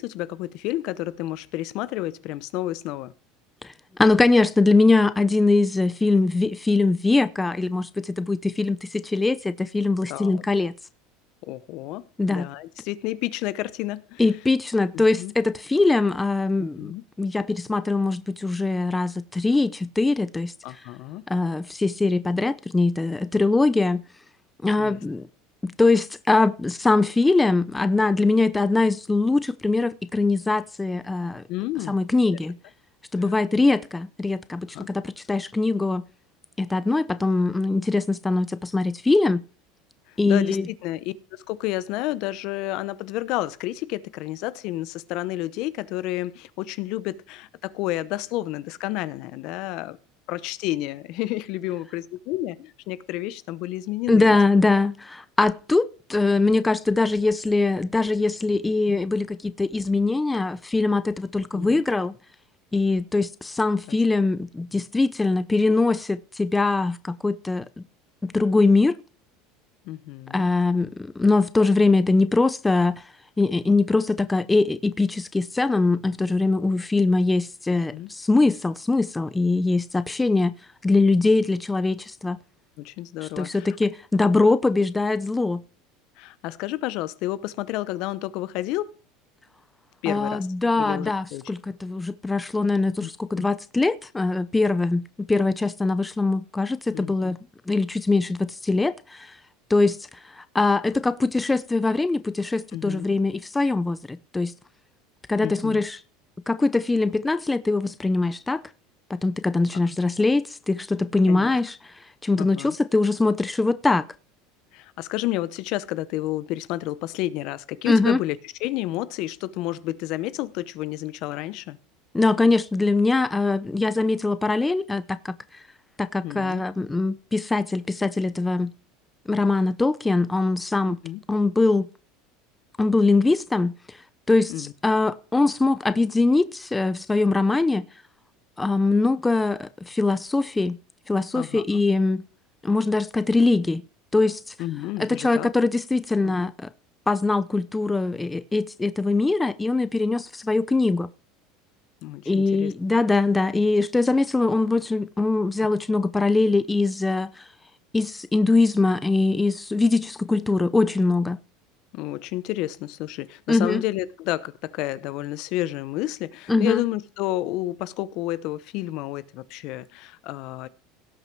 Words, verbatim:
у тебя какой-то фильм, который ты можешь пересматривать прям снова и снова? А, ну, конечно, для меня один из э, фильм, ве- фильм века, или, может быть, это будет и фильм тысячелетия, это фильм «Властелин Так. колец». Ого, Да, да, действительно эпичная картина. эпично. То есть Мгм. этот фильм ам, я пересматривала, может быть, уже раза три-четыре, то есть Ага, э, все серии подряд, вернее, это трилогия. А, интересно. м, То есть а, сам фильм, одна, для меня это одна из лучших примеров экранизации а, М, самой книги, Интересно. что бывает редко, редко. Обычно, когда прочитаешь книгу, это одно, и потом м, интересно становится посмотреть фильм. Да, И действительно. И, насколько я знаю, даже она подвергалась критике, этой экранизации, именно со стороны людей, которые очень любят такое дословное, доскональное, да, прочтение их любимого произведения, что некоторые вещи там были изменены да, этим. да. А тут, э, мне кажется, даже если, даже если и были какие-то изменения, фильм от этого только Мгм. выиграл. И то есть сам Да. фильм действительно переносит тебя в какой-то другой мир. Мгм. Ам, но в то же время это не просто и и не просто такая э э эпические сцены, м, а в то же время у фильма есть, э, Мгм. смысл смысл и есть сообщение для людей, для человечества, Очень что здорово. все таки добро побеждает зло. А скажи, пожалуйста, ты его посмотрел, когда он только выходил в первый А, раз? Или да, уже да, позже? сколько это уже прошло, наверное, это уже сколько, двадцать лет? Э, первая первая часть, она вышла, м, кажется, это Мгм. было или чуть меньше двадцати лет. То есть, а, это как путешествие во времени, путешествие в то же Мгм. время и в своем возрасте. То есть, когда ты Мгм. смотришь какой-то фильм пятнадцать лет, ты его воспринимаешь так. Потом ты, когда А, начинаешь взрослеть, ты что-то конечно. понимаешь, чему-то Ага. научился, ты уже смотришь его так. А скажи мне, вот сейчас, когда ты его пересматривал последний раз, какие у тебя Мгм. были ощущения, эмоции? Что-то, может быть, ты заметил, то, чего не замечал раньше? Да, конечно, для меня, а, я заметила параллель, э, так как так как, Мгм. а, м, писатель писатель этого романа Толкиен, он сам Мгм. он был Он был лингвистом, то есть, М. а, он смог объединить, э, в своем романе, а, много философий философии Ага. и, м, можно даже сказать, религий. То есть Мгм. это Даже человек, так? который Мгм. действительно, э, познал культуру э э эти этого мира, и он ее перенес в свою книгу. Очень И интересно. да-да-да. И что я заметила, он очень он взял очень много параллелей из, э, из индуизма и из ведической культуры. Очень много. Очень интересно, слушай. На самом Мгм. деле, это, да, как такая довольно свежая мысль. Но я Мгм. думаю, что у, поскольку у этого фильма, у этой вообще а,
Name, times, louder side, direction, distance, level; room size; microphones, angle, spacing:
voice 1, 0.0-3.1 10.1-10.4 11.4-14.2 14.9-15.3 16.8-17.0 20.6-21.2 24.8-25.0 31.5-31.9 34.7-34.9 40.3-50.0 50.3-54.4 58.9-59.0 61.5-61.8 63.9-64.0 69.9-70.5 77.9-78.1 82.8-83.7 86.2-88.9 90.0-90.5 90.8-91.4 93.0-93.1 93.4-93.5 96.9-97.3 102.7-103.2 105.4-105.8 111.3-111.5 112.4-112.8 114.7-121.8 126.2-126.6 130.9-131.2 134.5-134.7 141.3-141.8 144.6-145.5 146.2-146.5 152.0-152.7 161.9-170.7, left 16 dB, 60° left, 0.7 m, -30 dB
voice 2, 4.0-10.7 12.2-12.5 14.2-20.5 21.3-24.0 24.6-25.3 25.6-31.4 31.9-32.6 33.1-36.0 36.6-39.4 40.2-40.7 54.1-62.1 62.7-67.8 68.2-69.0 70.3-73.1 73.4-80.5 80.8-82.4 83.4-85.6 90.1-97.4 97.7-99.4 99.7-104.5 105.3-106.0 106.5-108.6 109.1-111.9 112.2-114.1 117.9-118.2 122.1-125.6 126.0-128.7 129.3-131.0 131.3-131.9 132.8-134.0 134.3-137.9 138.6-140.8 141.1-142.2 142.6-143.8 144.1-144.5 145.0-146.7 147.1-151.1 152.3-157.5 157.9-161.4 163.5-163.8 166.5-166.8, left 3 dB, 10° left, 0.5 m, -22 dB
17.5 x 6.0 x 4.5 m
supercardioid pair, 120°, 0 cm